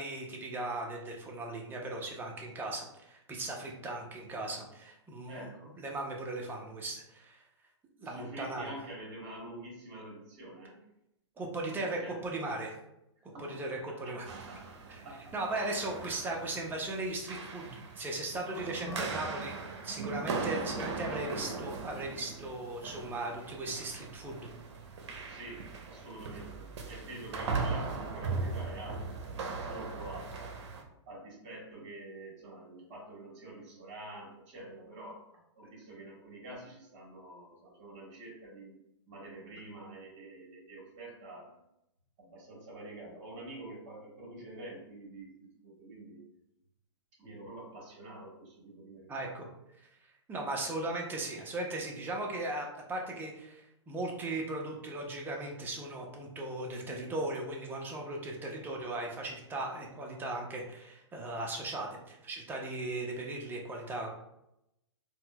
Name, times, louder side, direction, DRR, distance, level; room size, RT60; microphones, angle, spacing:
voice 1, 0.0-5.5 5.8-7.4 8.0-8.6 11.4-12.8 13.4-14.3 14.5-14.6 14.9-15.0 15.3-19.6 19.8-24.5 49.1-49.5 50.3-64.1, right 2 dB, 15° right, 0 dB, 0.5 m, -37 dB
voice 2, 5.3-5.7 8.0-10.8 12.0-12.2 13.3-14.7 15.0-15.3 18.8-19.1 25.3-29.3 29.6-30.6 31.1-35.2 35.5-38.8 39.1-41.5 42.2-46.2 47.2-49.5, right 1 dB, 40° right, -2 dB, 1.4 m, -47 dB
sound 1, 14.3-30.8, right 4 dB, 65° right, 0.6 m, -39 dB
4.2 x 2.1 x 2.2 m, 0.84 s
hypercardioid pair, 130°, 16 cm